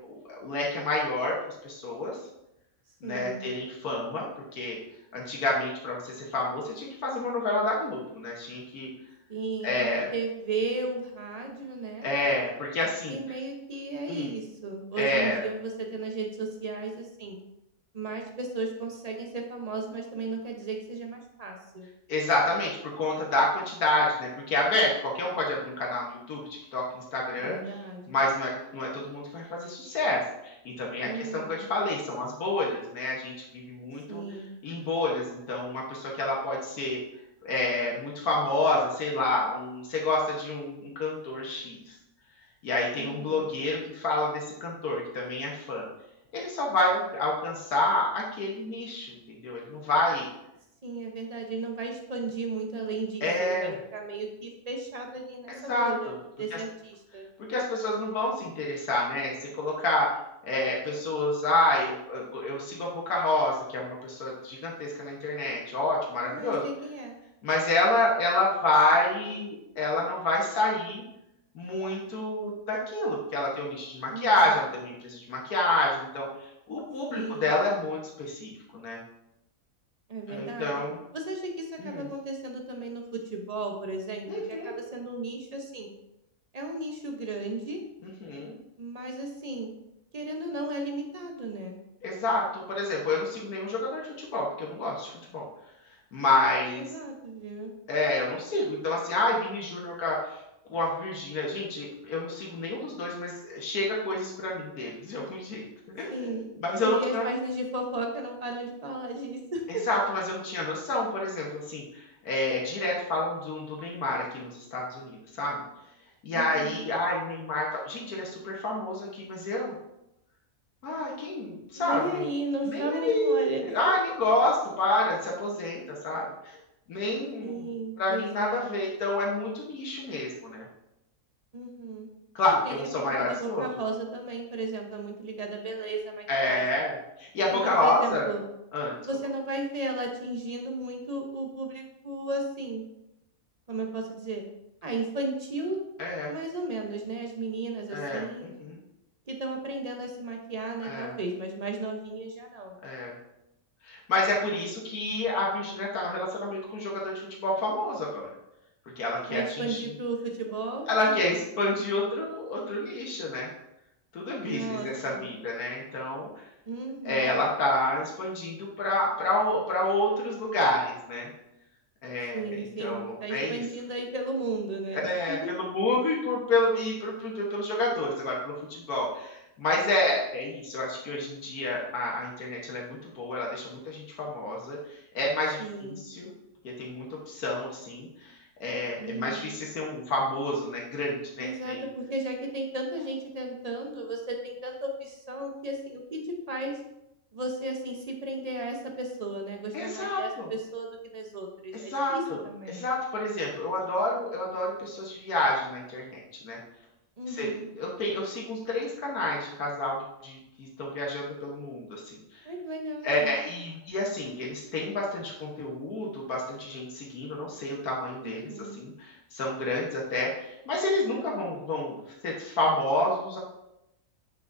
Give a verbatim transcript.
O leque é maior para as pessoas, né, Sim. terem fama, porque antigamente para você ser famoso você tinha que fazer uma novela da Globo, né, tinha que, Sim, ou a eh TV, o rádio, né. É, porque E assim meio que é hum, isso. Hoje em dia é. você tem nas redes sociais, assim, mais pessoas conseguem ser famosas, mas também não quer dizer que seja mais fácil. Exatamente, por conta da quantidade, né, porque é aberto, qualquer um pode abrir um canal no YouTube, TikTok, Instagram, Verdade. mas não é não é todo mundo que vai fazer sucesso. E também a questão que eu te Uhum. falei, são as bolhas, né, a gente vive muito Sim. em bolhas, então uma pessoa que ela pode ser, eh, muito famosa, sei lá, um você gosta de um um cantor X, e aí tem um Uhum. blogueiro que fala desse cantor, que também é fã. Ele só vai alcançar aquele nicho, entendeu, ele não vai Sim, é verdade, ele não vai expandir muito além disso, ele vai É. ficar meio que fechado ali nessa bolha Exato, porque desse as artista. porque as pessoas não vão se interessar, né, se colocar, eh, pessoas "ai, eu eu sigo a Boca Rosa", que é uma pessoa gigantesca na internet, ótimo, Não maravilhoso. sei quem é. Mas ela ela vai ela não vai sair muito daquilo, porque ela tem um nicho de maquiagem, ela Uhum. tem uma empresa de maquiagem, então o público Sim. dela é muito específico, né. É verdade. Então Você acha que isso acaba hum. acontecendo também no futebol, por exemplo, que Uhum. acaba sendo um nicho, assim, é um nicho grande, Uhum. mas assim, querendo ou não é limitado, né. Exato, por exemplo, eu não sigo nenhum jogador de futebol, porque eu não gosto de futebol, mas Exato, viu. é, eu não sigo, então assim, ai, Vini Júnior com a com a Virgínia, gente, eu não sigo nenhum dos dois, mas chega coisas para mim deles, de algum jeito. Sim, Mas eu porque as não páginas de fofoca não param de falar disso. Exato, mas eu não tinha noção, por exemplo, assim, eh, direto falam do do Neymar aqui nos Estados Unidos, sabe. E Uhum. aí, ai, o Neymar tal gente, ele é super famoso aqui, mas eu ai, quem Nem sabe, aí, não nem chove nem molha. aí, ai, nem gosto, para, se aposenta, sabe. Nem Sim, para mim pois nada a é. ver, então é muito nicho mesmo, né. Uhum. E Claro que tem uns a são questão da maiores que Boca outros. Rosa também, por exemplo, é muito ligada à beleza, à maquiagem. É, e a Boca Então, por Rosa exemplo, hã, você desculpa. não vai ver ela atingindo muito o público, assim, como eu posso dizer, ah, infantil, É. mais ou menos, né, as meninas, É, assim, uhum. que estão aprendendo a se maquiar, né, É. talvez, mas mais novinhas já não. É. Mas é por isso que a Virgínia tá no relacionamento com um jogador de futebol famoso agora, porque ela Pra quer expandir atingir para o futebol ela quer e expandir outro outro nicho, né. Tudo é business nessa Nossa. vida, né, então, eh, Uhum. ela tá expandindo pra pra o pra outros lugares, né. Eh, Sim, sim, então tá é isso. expandindo aí pelo mundo, né. É, pelo mundo e por pelo e por por pelos jogadores agora, pelo futebol. Mas é é isso, eu acho que hoje em dia a a internet ela é muito boa, ela deixa muita gente famosa, é mais Sim. difícil, porque tem muita opção, assim, eh, é mais Uhum. difícil você ser um famoso, né, grande, né, que Exato, nem porque já que tem tanta gente tentando, você tem tanta opção que, assim, o que te faz você, assim, se prender a essa pessoa, né, gostar mais dessa Exato. pessoa do que das outras? É difícil Exato, também. exato. Por exemplo, eu adoro eu adoro pessoas de viagem na internet, né. Você Uhum. eu tenho eu sigo uns três canais de casal de que estão viajando pelo mundo, assim. Ai, que legal. É, e e assim, eles têm bastante conteúdo, bastante gente seguindo, eu não sei o tamanho deles, Uhum. assim, são grandes até, mas eles nunca vão vão ser famosos a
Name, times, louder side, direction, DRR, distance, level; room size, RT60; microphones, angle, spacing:
voice 1, 0.0-2.2 3.0-4.8 5.1-8.9 9.6-10.1 12.0-13.2 14.1-14.3 15.0-15.4 22.1-27.6 28.1-34.2 34.6-37.0 37.4-41.8 42.6-45.8 46.3-49.1 49.4-50.3 53.2-53.7 55.5-56.1 56.5-56.6 57.4-60.1 60.4-66.6 67.4-71.0 71.5-76.3 76.7-79.0 80.3-81.0 81.8-82.0 84.3-84.7 88.0-88.5 92.0-95.4 96.1-96.8 97.9-100.2 100.7-105.6 105.9-107.3 109.7-115.6 116.2-119.7 120.8-122.2 122.7-126.6 126.9-127.7 128.0-130.6 132.3-133.6 136.3-138.3 138.7-138.9 146.0-146.3 147.9-148.2 148.6-148.8 150.8-151.1 152.8-153.1 153.8-158.3 159.0-159.8 160.9-163.5 164.1-166.4 167.0-171.3 172.0-173.6 175.0-184.8 185.1-186.3 186.6-191.8 199.7-200.5 201.9-202.4 202.7-206.6 207.4-207.5 207.8-212.0 213.0-222.0 222.2-223.4, left 2 dB, 85° left, -2 dB, 1.6 m, -29 dB
voice 2, 3.0-3.5 9.3-12.1 13.1-17.4 17.9-21.9 27.4-28.2 31.0-31.7 34.1-34.5 42.9-43.5 50.8-57.3 66.2-67.2 74.1-74.6 77.1-77.5 80.1-80.7 81.1-85.9 86.5-87.8 88.8-89.7 90.1-91.8 96.8-97.7 106.1-106.4 106.8-109.8 116.3-116.8 121.7-124.1 127.4-128.7 131.5-132.1 132.5-136.6 137.5-138.4 139.0-142.8 143.7-144.4 144.8-145.8 146.3-148.5 149.3-152.8 159.3-161.3 164.4-165.3 166.7-167.3 172.3-175.5 185.6-186.0 189.0-189.6 191.4-196.8 197.3-202.9 207.2-207.7 212.4-213.3 218.2-218.8, right 2 dB, 30° right, 2 dB, 0.8 m, -35 dB
7.7 x 5.8 x 2.6 m, 0.85 s
omnidirectional pair, 1.5 m